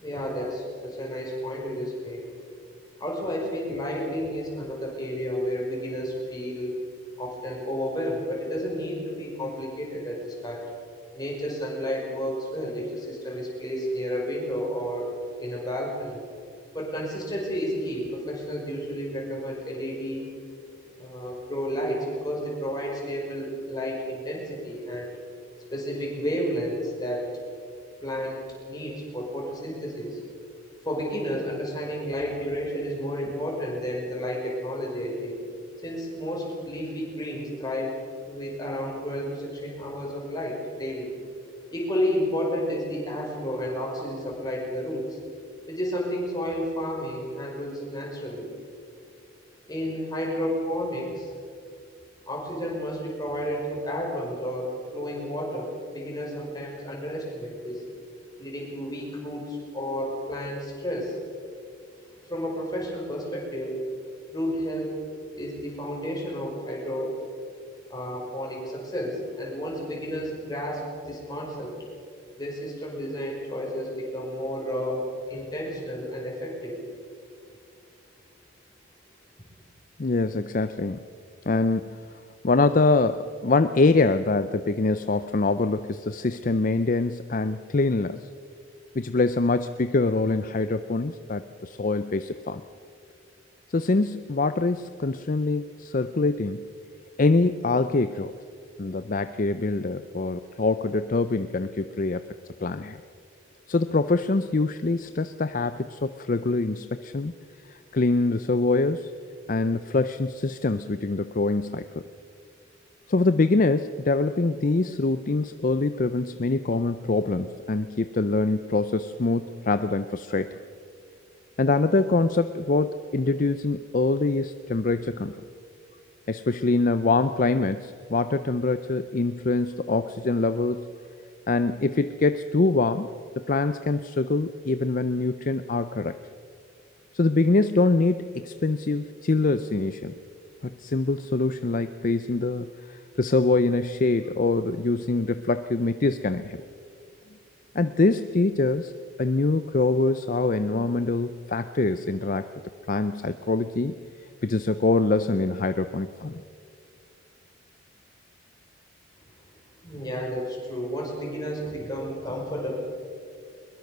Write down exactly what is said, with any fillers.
Yeah, that's that's a nice point you just made. Also, I feel lighting is another area where beginners feel often overwhelmed, but it doesn't need to be complicated at the start. Nature sunlight works well if the system is placed near a window or in a balcony. But consistency is key. Professionals usually recommend L E D uh, grow lights because they provide stable light intensity and specific wavelengths that plant needs for photosynthesis. For beginners, understanding light duration is more important than the light technology, I think, since most leafy greens thrive with around twelve to sixteen hours of light daily. Equally important is the airflow and oxygen supply to the roots, which is something soil farming handles naturally. In hydroponics, oxygen must be provided through air pumps or flowing water. Beginners sometimes underestimate this, leading to weak roots or plant stress. From a professional perspective, root health is the foundation of hydroponic success, and once beginners grasp this concept, their system design choices become more uh, intentional and effective. Yes, exactly. And one of the one area that the beginners often overlook is the system maintenance and cleanliness, which plays a much bigger role in hydroponics than the soil-based farm. So since water is constantly circulating, any algae growth, the bacteria buildup or clogged turbine can quickly affect the plant health. So the professionals usually stress the habits of regular inspection, cleaning reservoirs, and flushing systems between the growing cycle. So for the beginners, developing these routines early prevents many common problems and keep the learning process smooth rather than frustrating. And another concept worth introducing early is temperature control. Especially in a warm climates, water temperature influences the oxygen levels, and if it gets too warm, the plants can struggle even when nutrients are correct. So the beginners don't need expensive chillers initially, but simple solution like placing the reservoir in a shade or using reflective materials can help. And this teaches a new growers how environmental factors interact with the plant psychology, which is a core lesson in hydroponic farming. Yeah, that's true. Once beginners become comfortable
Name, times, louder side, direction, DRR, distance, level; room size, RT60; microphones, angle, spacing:
voice 1, 0.0-2.3 3.0-6.7 7.2-10.6 11.1-15.1 15.4-16.2 16.7-20.3 21.0-25.1 25.7-27.3 28.0-28.4 28.7-30.2 30.8-35.4 35.8-38.0 38.2-41.1 41.7-45.2 45.7-48.5 49.7-51.3 52.3-57.8 58.4-61.2 62.2-63.8 64.3-65.0 65.3-67.1 67.9-71.7 72.3-76.8 159.8-162.7, equal, 20° left, -2 dB, 5.8 m, -31 dB
voice 2, 80.0-81.0 81.5-82.0 82.4-88.3 88.9-92.6 93.7-96.7 97.2-98.3 98.8-102.3 102.6-103.0 103.7-107.3 107.7-109.1 109.5-112.0 113.1-120.5 121.6-125.4 126.3-130.9 131.5-133.1 133.4-136.2 137.1-140.1 140.6-146.6 147.7-148.9 149.2-152.5 152.9-154.0 154.4-156.4, left 3 dB, 45° left, 11 dB, 0.5 m, -24 dB
22.0 x 21.5 x 6.7 m, 2.3 s
head